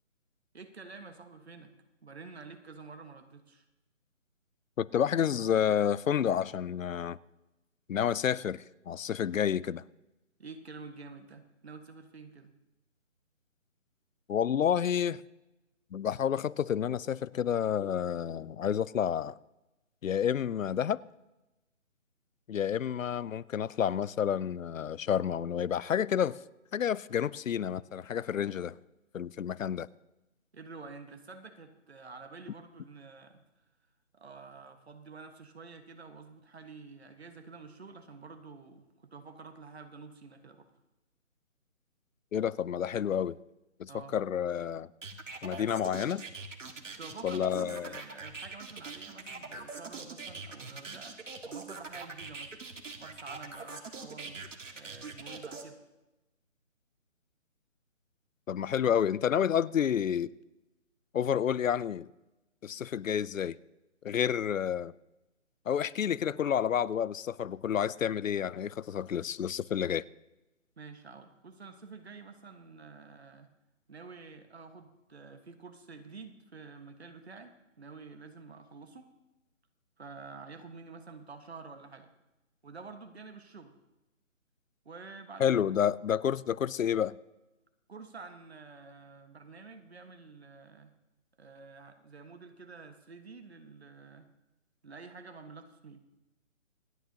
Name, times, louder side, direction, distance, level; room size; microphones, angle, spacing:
voice 1, 0.5-1.7 2.0-3.6 10.4-12.5 30.5-33.4 34.1-40.7 43.9-44.2 46.9-51.2 51.5-52.6 53.0-54.4 54.7-55.8 70.8-73.5 73.9-79.1 80.0-82.1 82.6-83.8 84.8-85.7 87.9-90.9 91.4-94.3 94.8-96.0, right 4 dB, 55° right, 1.5 m, -49 dB
voice 2, 4.8-7.2 7.9-9.8 14.3-15.2 15.9-19.4 20.0-21.0 22.5-26.4 26.7-28.7 29.1-29.9 42.3-43.4 43.8-44.9 45.4-46.2 47.2-47.9 58.5-60.3 61.1-62.1 62.6-63.6 64.0-64.9 65.7-70.0 85.4-87.2, left 9 dB, 85° left, 0.6 m, -29 dB
sound 1, 45.0-55.6, right 4 dB, 75° right, 1.8 m, -43 dB
27.0 x 9.2 x 2.8 m
hypercardioid pair, 175°, 39 cm